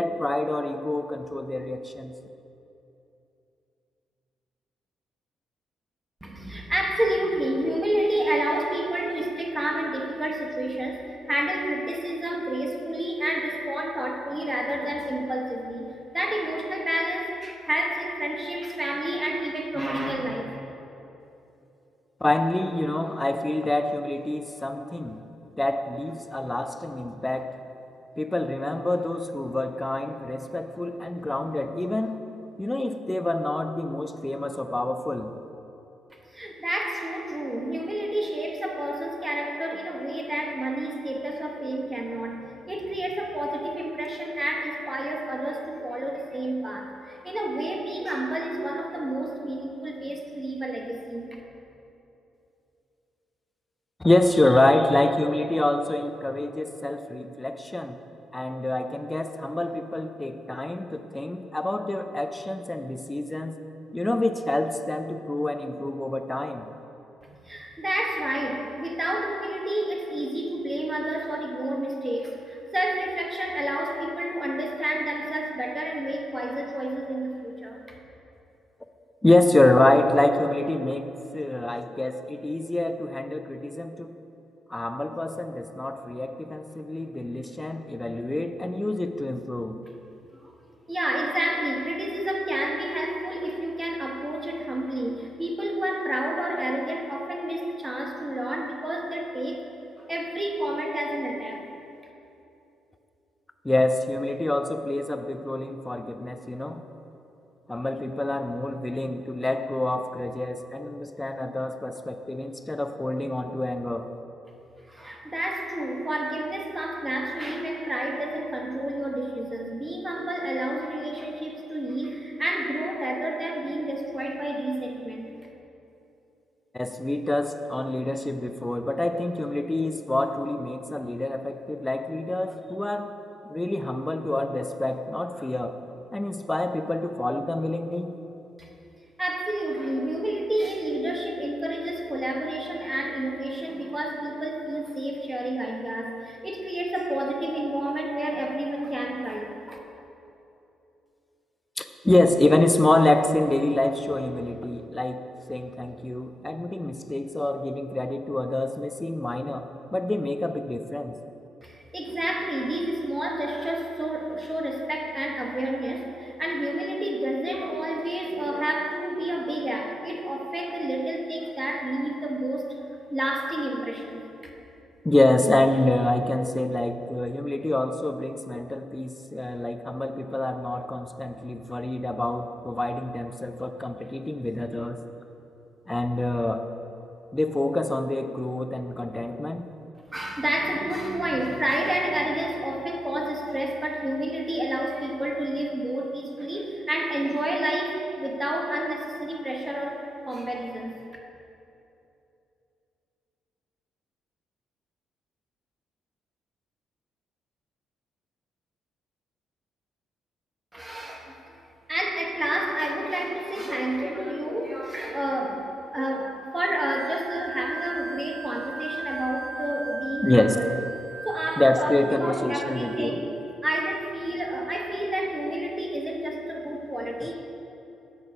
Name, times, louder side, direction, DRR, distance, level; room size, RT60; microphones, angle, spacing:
voice 1, 0.0-2.1 22.2-25.2 25.6-27.6 28.2-32.2 32.6-35.3 54.0-58.0 58.3-63.6 63.9-66.7 79.2-81.1 81.3-84.1 84.7-89.8 103.6-106.8 107.7-114.1 126.7-133.1 133.5-135.8 136.1-138.1 151.8-159.6 159.9-161.1 175.0-185.0 185.9-186.6 187.3-189.7 220.2-220.6 221.6-223.2 227.2-227.3, left 2 dB, 15° left, 7 dB, 0.4 m, -26 dB
voice 2, 6.2-20.5 36.3-51.4 67.2-78.0 90.3-90.5 90.9-99.6 100.0-101.6 114.9-125.3 138.6-138.7 139.2-149.8 161.6-172.7 173.1-174.2 190.1-201.0 210.7-211.4 211.9-220.7 221.2-223.2 223.6-227.4, right 1 dB, 15° right, 0 dB, 1.0 m, -30 dB
Wind instrument woodwind instrument, 216.9-223.1, right 3 dB, 60° right, 0.6 m, -37 dB
6.9 x 4.0 x 6.0 m, 2.8 s
cardioid pair, 90°, 0 cm